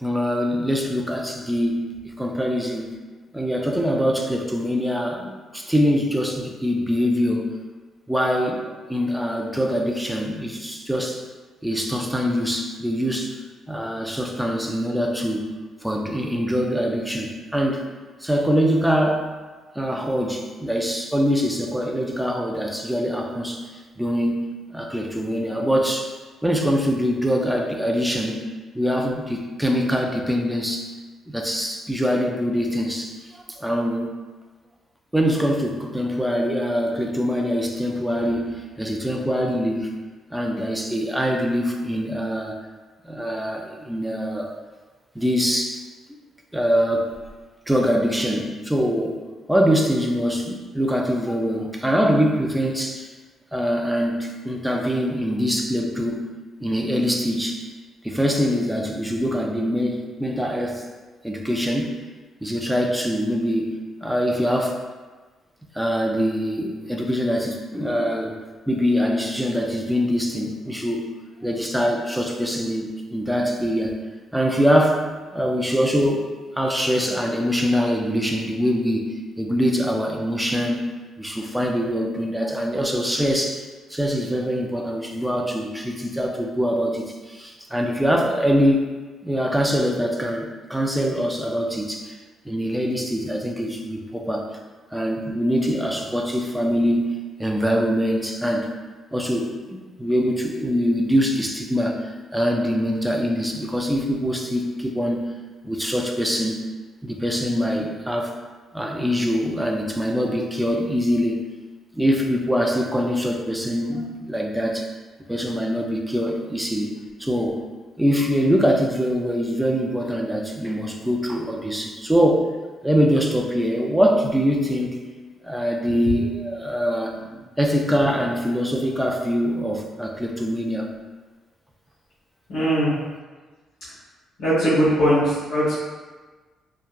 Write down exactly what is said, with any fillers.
Uh, let's look at the, the comparison. When you are talking about kleptomania, stealing is just a behavior, while in uh, drug addiction, it's just a substance use. They use uh, substance in order to for in, in drug addiction and psychological uh, urge. There is always a psychological urge that usually happens during uh, kleptomania. But when it comes to the drug ad- addiction, we have the chemical dependence that is usually do these things. Um, when it comes to temporary uh, kleptomania, is temporary. There's a temporary relief, and there is a high relief in uh, uh, in uh, this uh, drug addiction. So all those things you must look at it very well. And how do we prevent uh, and intervene in this klepto in an early stage? The first thing is that we should look at the men- mental health education. We should try to maybe uh, if you have uh, the education that is uh, maybe an institution that is doing this thing, we should register such person in, in that area. And if you have, uh, we should also have stress and emotional regulation, the way we regulate our emotion. We should find a way of doing that. And also stress, stress is very, very important. We should know how to treat it, how to go about it. And if you have any you know, counselor that can counsel us about it in the early stage, I think it should be proper. And we need a supportive family environment and also be able to we reduce the stigma around the mental illness because if people still keep on with such person, the person might have an issue and it might not be cured easily. If people are still calling such person like that, the person might not be cured easily. So if you look at it very well, it's very important that you must go through all this. So let me just stop here. What do you think uh, the uh, ethical and philosophical view of uh, kleptomania? Hmm, that's a good point. That's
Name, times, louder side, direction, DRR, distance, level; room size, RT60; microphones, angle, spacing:
voice 1, 0.0-1.9 2.2-2.9 3.3-7.5 8.1-11.2 11.6-13.3 13.7-15.5 15.8-17.8 18.2-19.3 19.8-26.1 26.4-30.9 31.3-34.2 35.1-40.0 40.3-42.6 43.0-44.5 45.2-45.8 46.5-47.1 47.7-49.2 49.5-53.1 53.5-56.3 56.6-57.6 58.0-60.8 61.2-62.0 62.4-64.8 65.7-68.3 68.7-71.1 71.4-74.0 74.3-80.9 81.2-88.8 89.2-92.2 92.5-94.5 94.9-97.1 97.4-98.7 99.1-105.3 105.6-106.6 107.0-108.4 108.7-111.4 111.9-114.9 115.3-116.9 117.2-117.6 118.0-122.5 122.8-125.0 125.4-127.2 127.6-130.9, equal, 5° right, 1 dB, 0.3 m, -23 dB
voice 2, 132.5-132.9 134.4-135.7, equal, 75° left, -12 dB, 1.0 m, -20 dB
2.8 x 2.2 x 2.3 m, 1.3 s
cardioid pair, 90°, 0 cm